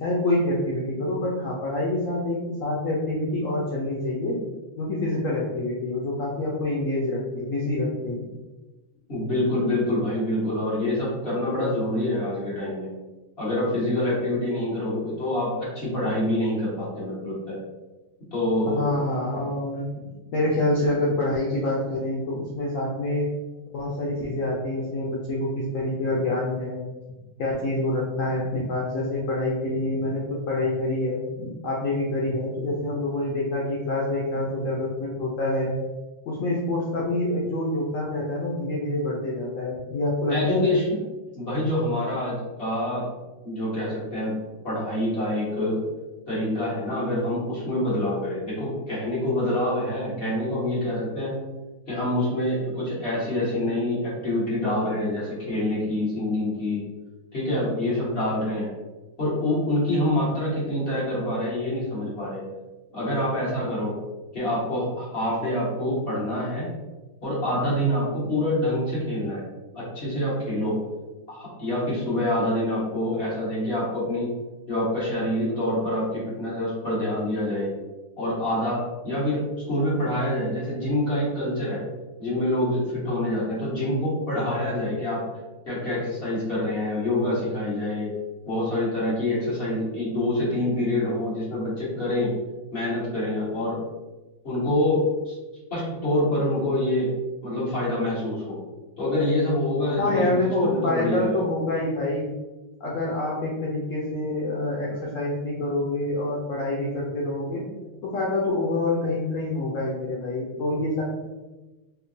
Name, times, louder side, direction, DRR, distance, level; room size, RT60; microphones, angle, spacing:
voice 1, 0.0-4.4 4.8-8.2 18.6-19.9 20.3-23.3 23.7-26.8 27.4-35.7 36.3-40.7 100.0-102.3 102.8-107.6 108.0-111.0, left 2 dB, 80° left, -4 dB, 0.7 m, -26 dB
voice 2, 9.1-12.9 13.4-17.6 18.3-18.9 40.3-41.0 41.3-43.1 43.4-44.4 44.6-45.8 46.3-51.4 51.9-56.8 57.3-58.7 59.2-62.4 62.9-64.0 64.3-66.7 67.2-69.4 69.7-70.8 71.3-74.3 74.7-77.7 78.2-81.8 82.2-85.3 85.7-88.1 88.4-92.3 92.7-93.8 94.4-95.3 95.7-97.1 97.4-98.6 99.0-101.5, left 1 dB, 35° left, -8 dB, 1.4 m, -26 dB
4.8 x 2.2 x 2.6 m, 1.1 s
omnidirectional pair, 2.2 m